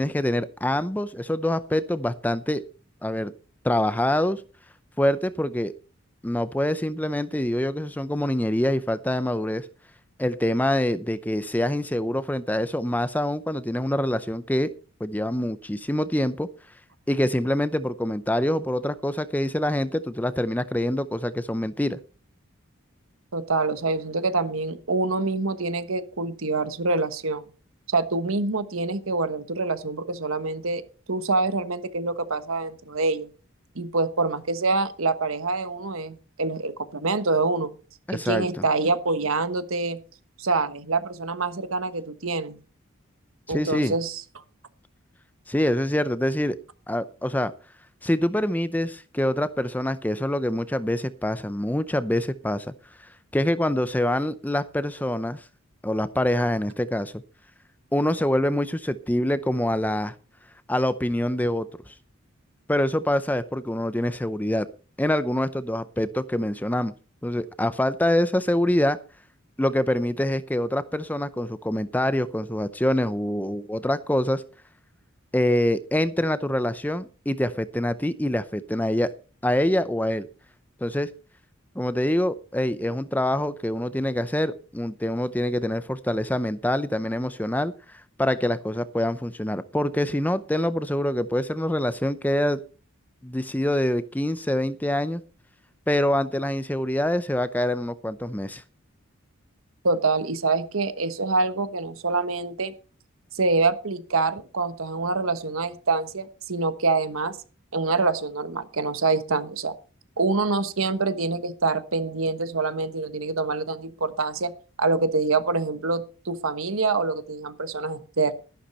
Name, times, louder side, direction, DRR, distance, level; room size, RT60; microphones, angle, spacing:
voice 1, 0.0-2.6 3.0-3.3 3.6-4.4 5.0-5.7 6.2-9.7 10.2-14.7 15.0-16.5 17.1-22.0 38.1-38.5 43.5-43.9 45.5-46.6 46.9-47.5 48.0-52.7 53.3-55.4 55.8-57.1 57.9-60.1 60.7-61.9 62.7-64.7 65.0-66.9 67.2-69.0 69.6-74.4 75.3-79.1 79.4-80.3 80.8-81.1 81.7-92.6 93.2-95.2 95.9-98.6, left 1 dB, 10° left, 14 dB, 0.5 m, -25 dB
voice 2, 23.3-27.5 27.9-30.8 31.1-33.3 33.7-37.7 38.1-40.0 40.4-42.6 43.5-44.4 99.8-102.7 103.3-107.4 107.7-109.7 110.2-114.5 114.8-118.3, right 3 dB, 80° right, 12 dB, 1.3 m, -25 dB
13.0 x 11.5 x 4.3 m, 0.36 s
head